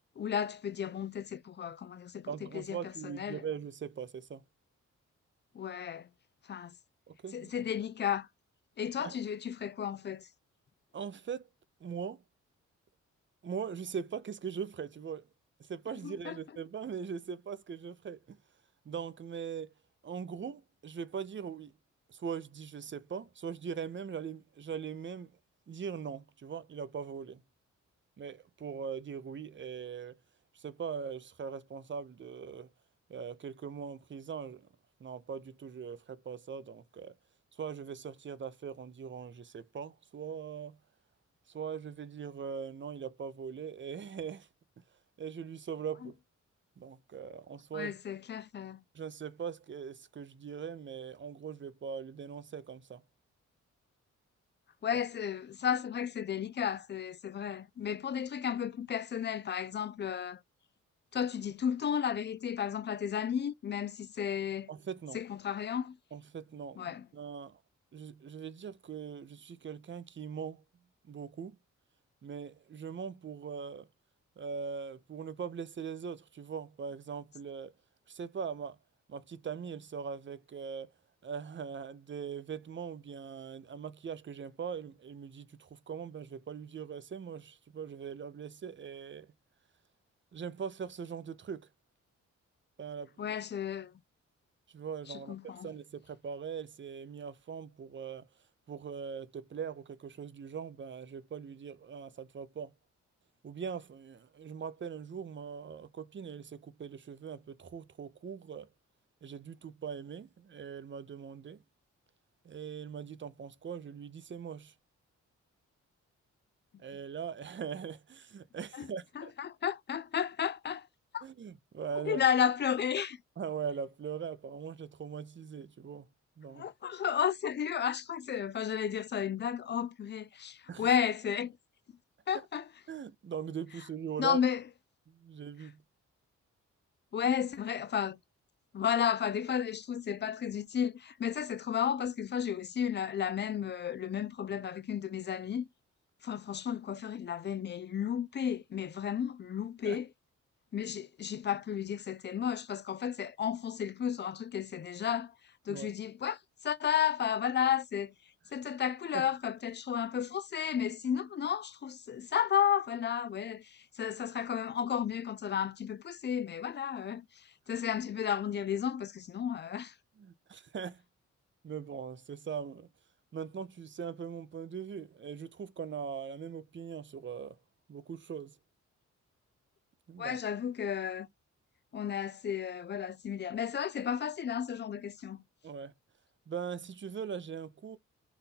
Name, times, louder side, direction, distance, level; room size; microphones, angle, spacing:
voice 1, 0.2-3.4 5.5-6.1 6.5-6.7 7.3-8.3 8.8-10.3 16.0-16.4 46.0-46.1 47.7-48.8 54.8-60.4 61.1-64.7 65.1-66.0 66.8-67.1 93.2-93.9 95.1-95.7 118.7-118.9 119.2-120.9 121.1-121.3 122.0-123.2 126.5-131.6 132.3-132.7 134.2-134.6 137.1-138.2 138.7-145.7 146.2-150.1 150.7-155.3 155.7-158.1 158.5-169.9 180.2-181.3 181.9-185.4, left 8 dB, 35° left, 0.4 m, -33 dB
voice 2, 2.3-4.4 7.2-7.7 9.0-9.1 10.9-11.5 11.8-12.2 13.4-15.3 15.6-18.4 18.9-19.7 20.0-21.7 22.1-25.3 25.7-27.4 28.2-30.2 30.5-32.7 33.1-34.7 35.0-37.1 37.6-40.8 41.5-44.5 45.2-46.1 46.8-48.0 48.9-53.0 54.9-55.0 64.7-65.2 66.1-67.6 67.9-70.6 71.0-71.6 72.2-73.9 74.4-77.7 78.1-78.8 79.1-80.9 81.2-89.3 90.3-91.7 92.8-93.4 94.7-98.3 98.7-102.7 103.4-108.7 109.2-111.6 112.4-114.7 116.8-119.3 121.2-122.2 123.4-126.1 126.4-126.7 130.7-130.9 132.9-134.4 135.1-135.8 149.8-150.0 155.7-155.9 159.1-159.2 170.2-171.0 171.6-172.9 173.3-177.6 177.9-178.6 180.1-180.4 185.6-185.9 186.5-188.0, right 7 dB, 40° right, 0.7 m, -41 dB
4.0 x 2.6 x 4.1 m
cardioid pair, 70°, 30 cm